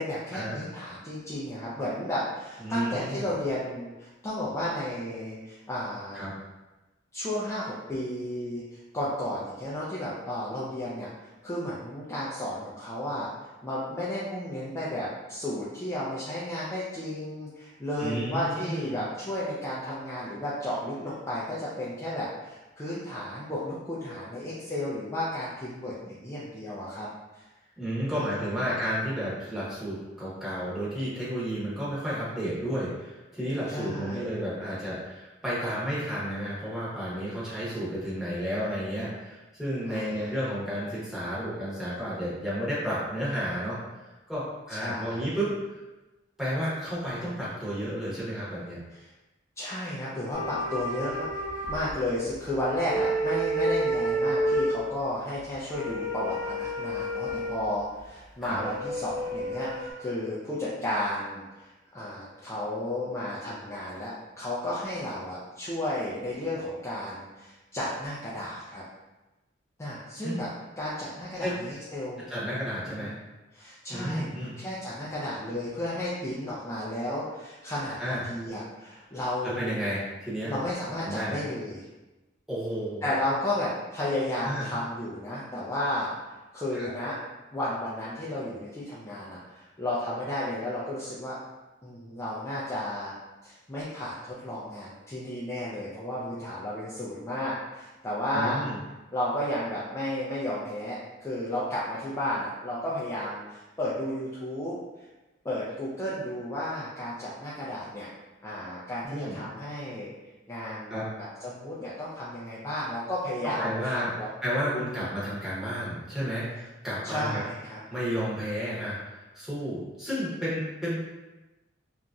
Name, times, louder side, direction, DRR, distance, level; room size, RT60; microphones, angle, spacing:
voice 1, 0.0-6.2 7.1-13.3 13.6-27.1 28.1-28.3 28.7-28.8 33.7-34.3 39.9-40.3 44.7-45.3 48.9-49.0 49.6-51.3 51.7-68.8 69.8-70.5 70.8-72.2 72.8-73.1 73.5-74.3 74.6-79.7 80.4-81.8 83.0-86.1 86.5-87.2 87.5-91.4 91.8-93.1 93.4-98.6 99.1-104.8 105.4-108.1 108.4-110.1 110.5-114.3 115.0-115.1 117.0-117.8, left 1 dB, 15° left, -8 dB, 0.4 m, -33 dB
voice 2, 2.6-3.3 6.1-6.3 18.0-19.0 27.8-43.8 44.3-45.8 46.4-48.8 58.4-58.6 70.2-70.4 71.4-71.6 72.3-73.1 73.9-74.5 78.0-78.2 79.4-80.5 81.0-81.4 82.5-83.2 84.4-84.7 86.7-86.9 98.3-98.8 109.0-109.4 110.9-111.1 113.4-114.1 114.4-117.4 117.9-121.1, equal, ahead, -10 dB, 0.9 m, -32 dB
sound 1, 50.3-52.4 52.7-54.8 55.7-57.6 58.6-59.9, right 1 dB, 60° left, 1.2 m, -29 dB
2.9 x 2.5 x 2.3 m, 1.1 s
head